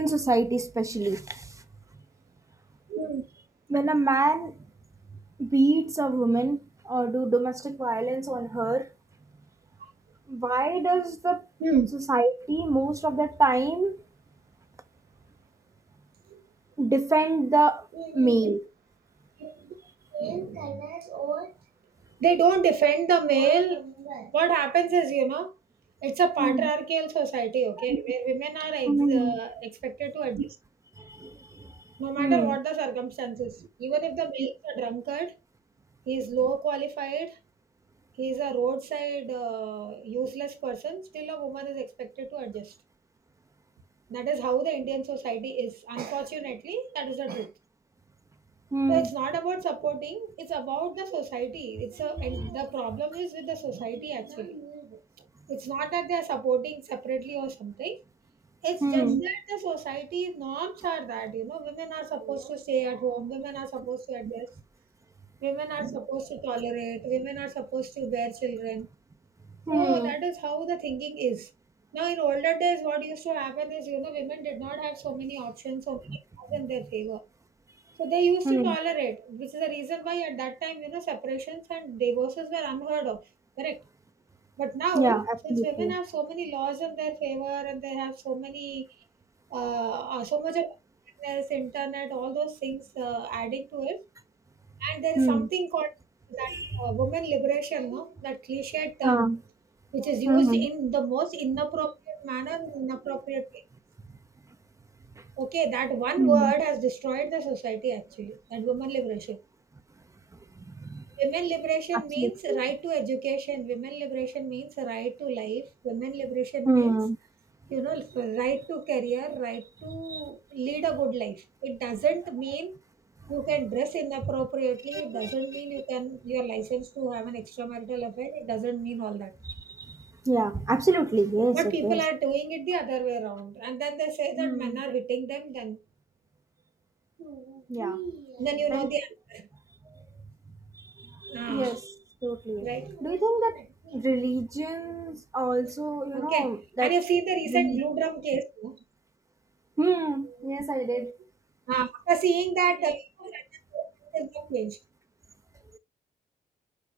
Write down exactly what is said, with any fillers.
society, especially when a man beats a woman or do domestic violence on her, why does the Hmm. society most of the time defend the male? They don't defend the male. What happens is, you know, it's a Hmm. patriarchal society, okay, where women are ex- Hmm. uh, expected to adjust no matter Hmm. what the circumstances. Even if the male is a drunkard, he is low qualified, he is a roadside uh, useless person, still a woman is expected to adjust. That is how the Indian society is. Unfortunately, that is the truth. So Hmm. it's not about supporting, it's about the society. It's a and the problem is with the society actually. It's not that they are supporting separately or something. It's just Hmm. that the society norms are that, you know, women are supposed to stay at home, women are supposed to adjust, women are supposed to tolerate, women are supposed to bear children. So Hmm. that is how the thinking is. Now, in older days, what used to happen is, you know, women did not have so many options, so many laws in their favor. So they used to Hmm. tolerate, which is the reason why at that time, you know, separations and divorces were unheard of. Correct. But Yeah, now, since women absolutely. have so many laws in their favor and they have so many, uh, uh, so much of awareness, internet, all those things uh, adding to it, and there is Hmm. something called that uh, women liberation, no? That cliche term, Ah. which is used Hmm. in the most inappropriate manner, in inappropriate places. Okay, that one Hmm. word has destroyed the society actually. That women liberation. Women liberation means Absolutely. right to education. Women liberation means right to life. Women liberation means, Hmm. you know, right to career, right to lead a good life. It doesn't mean you can dress inappropriately. It doesn't mean you can you're licensed to have an extramarital affair. It doesn't mean all that. Yeah, absolutely. Yes, But it people is. are doing it the other way around, and then they say that men Hmm. are hitting them. Then, Yeah. then you know And the answer. Ah, yes, totally. right. Do you think that religions also, you know, Okay. And you've that seen the recent religion? Blue Drum case, no? Hmm. Yes, I did. Uh, after seeing that, the sentence has not changed.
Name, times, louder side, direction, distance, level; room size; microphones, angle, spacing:
voice 1, 0.0-1.5 3.7-4.5 5.4-6.6 6.8-8.9 10.3-11.4 12.1-14.0 16.8-17.9 18.1-18.6 26.4-26.6 28.9-29.3 31.0-31.7 32.2-32.6 48.7-49.1 52.3-52.5 58.8-59.2 69.7-70.1 76.1-76.2 78.4-78.8 84.9-85.9 95.2-95.5 96.5-96.8 99.0-99.4 100.3-100.7 106.2-106.5 110.7-111.0 112.2-112.6 116.7-117.2 120.1-120.2 124.9-125.3 129.7-130.0 130.3-132.0 134.4-134.8 137.7-138.0 138.7-138.9 141.0-141.9 142.2-142.7 143.0-143.5 143.9-146.9 147.5-147.8 149.8-151.1, right 3 dB, 20° right, 0.8 m, -26 dB
voice 2, 2.9-3.3 11.6-11.9 16.3-16.4 17.9-18.5 19.4-19.7 20.1-21.5 22.2-25.5 26.0-30.5 32.0-35.4 36.1-37.4 38.2-42.7 44.1-47.5 48.9-55.0 55.5-58.0 58.6-64.5 65.4-68.9 69.7-71.5 71.9-76.0 76.4-77.2 78.0-83.2 83.6-83.8 84.6-88.9 89.5-90.7 91.2-94.0 94.8-95.9 96.3-96.5 96.7-99.3 99.9-103.6 105.4-109.4 111.2-117.0 117.7-122.7 123.3-129.3 131.5-135.8 137.2-139.5 141.3-141.8 142.6-144.0 145.1-145.2 146.1-146.5 146.8-148.8 150.4-150.5 150.9-151.1 151.7-153.4 153.7-153.8 154.1-154.8, right 7 dB, 85° right, 1.8 m, -30 dB
8.5 x 5.3 x 2.4 m
cardioid pair, 90°, 15 cm